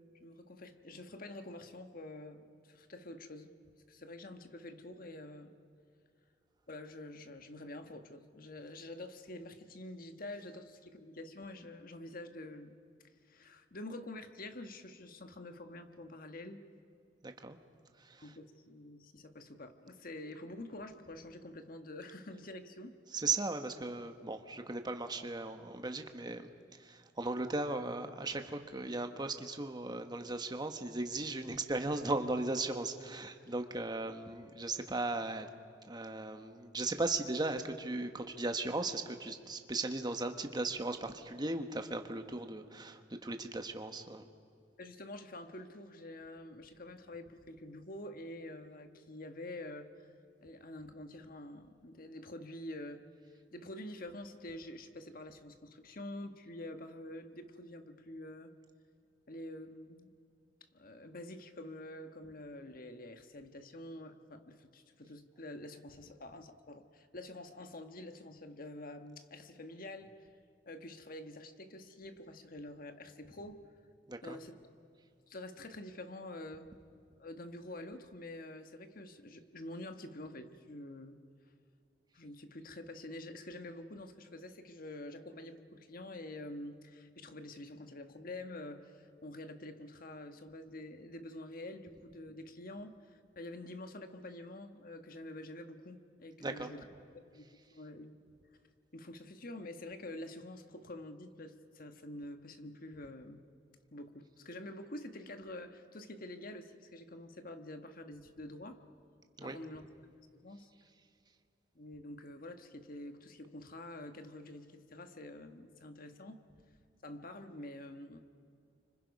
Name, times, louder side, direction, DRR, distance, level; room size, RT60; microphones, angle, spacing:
voice 1, 0.2-3.5 3.9-5.5 6.7-12.7 13.3-16.6 18.2-23.0 44.8-50.1 50.4-53.0 53.5-58.5 59.3-60.1 60.7-70.2 70.7-73.6 74.2-74.6 75.3-76.7 77.2-81.2 82.1-96.9 97.3-97.4 97.7-98.1 98.9-103.4 103.9-108.8 109.4-109.8 110.3-110.7 111.7-116.5 117.0-118.2, left 1 dB, 55° left, 7 dB, 1.4 m, -47 dB
voice 2, 17.2-17.6 18.0-18.2 23.1-26.5 26.8-35.5 35.9-44.3 74.1-74.4 96.4-96.7 109.4-109.6, right 2 dB, 25° right, 6 dB, 1.3 m, -37 dB
30.0 x 25.5 x 5.4 m, 2.3 s
head